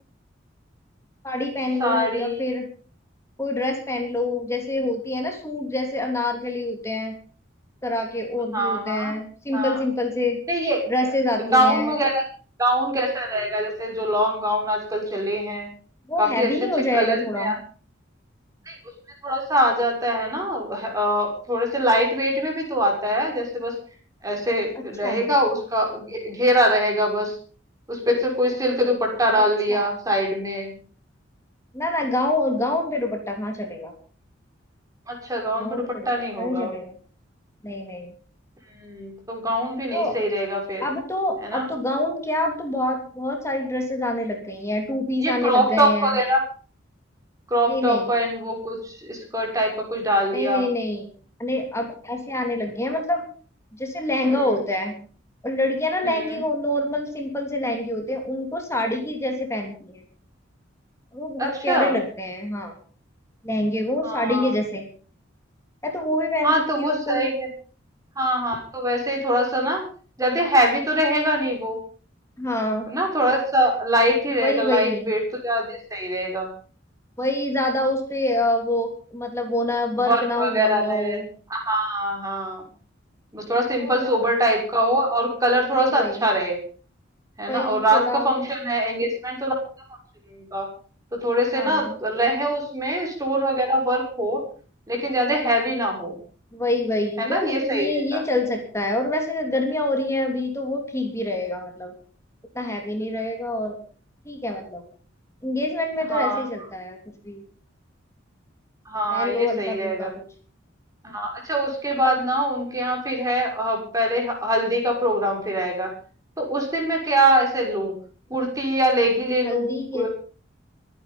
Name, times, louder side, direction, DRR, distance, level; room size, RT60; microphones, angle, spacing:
voice 1, 1.2-2.7 3.4-7.1 7.8-10.4 10.9-11.9 16.1-17.5 25.0-25.3 29.3-29.4 29.7-29.9 31.7-33.9 35.6-36.1 36.4-36.9 37.6-38.1 39.9-40.2 40.8-46.2 47.7-48.1 50.3-51.1 51.4-53.2 53.7-54.9 55.4-60.0 61.1-62.7 63.4-64.8 65.8-67.3 72.4-72.9 74.4-75.1 77.2-81.2 83.8-84.2 85.7-86.2 87.5-88.3 91.5-91.9 96.5-101.9 102.5-103.8 104.2-104.8 105.4-107.0 107.2-107.4 109.1-110.1 119.4-120.1, left 1 dB, 15° left, 3 dB, 3.2 m, -26 dB
voice 2, 1.8-2.4 8.5-9.1 9.5-9.8 10.5-10.8 11.4-12.2 12.6-15.7 16.2-16.5 16.9-17.6 18.7-18.8 19.2-23.7 24.2-27.4 27.9-30.7 35.1-36.7 38.8-40.9 41.4-41.7 45.2-46.4 47.5-50.7 54.2-54.5 56.0-56.4 61.4-61.9 64.0-64.5 66.4-67.5 68.2-69.8 70.2-71.8 72.9-76.5 80.0-81.2 81.5-82.7 83.3-86.6 87.4-89.5 90.3-90.7 91.1-94.4 94.9-96.2 97.2-98.2 106.1-106.4 108.9-110.1 111.1-115.9 116.4-117.9 118.3-120.1, equal, 15° right, 1 dB, 6.2 m, -23 dB
24.0 x 10.0 x 5.5 m, 0.42 s
head